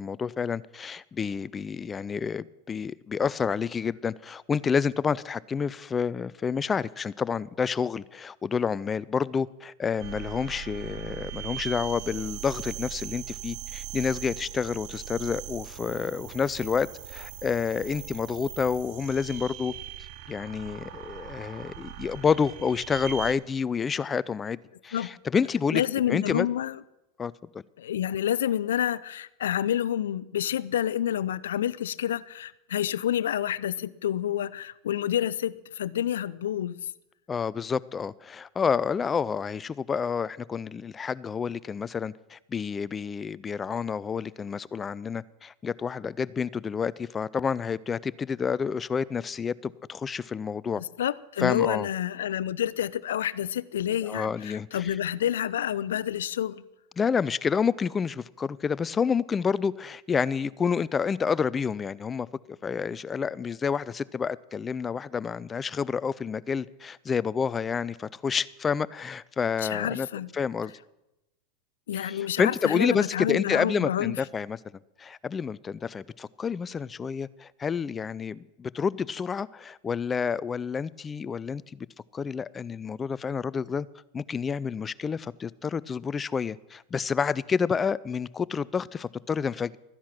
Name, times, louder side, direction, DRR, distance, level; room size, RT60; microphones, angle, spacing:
voice 1, 0.0-19.7 20.3-24.6 24.8-25.8 26.1-26.5 27.2-27.6 37.3-50.8 51.4-51.9 54.0-54.9 57.0-62.3 62.6-70.1 70.3-70.7 71.9-74.6 75.0-81.9 82.1-83.9 84.1-89.8, left 6 dB, 25° left, 20 dB, 0.4 m, -29 dB
sound 1, 10.0-23.3, right 12 dB, 65° right, 0.9 m, -40 dB
voice 2, 25.7-26.8 27.8-36.8 50.8-56.6 69.6-70.3 71.9-74.1, left 10 dB, 80° left, 19 dB, 0.4 m, -28 dB
14.0 x 10.5 x 5.9 m, 0.93 s
hypercardioid pair, 100°, 0 cm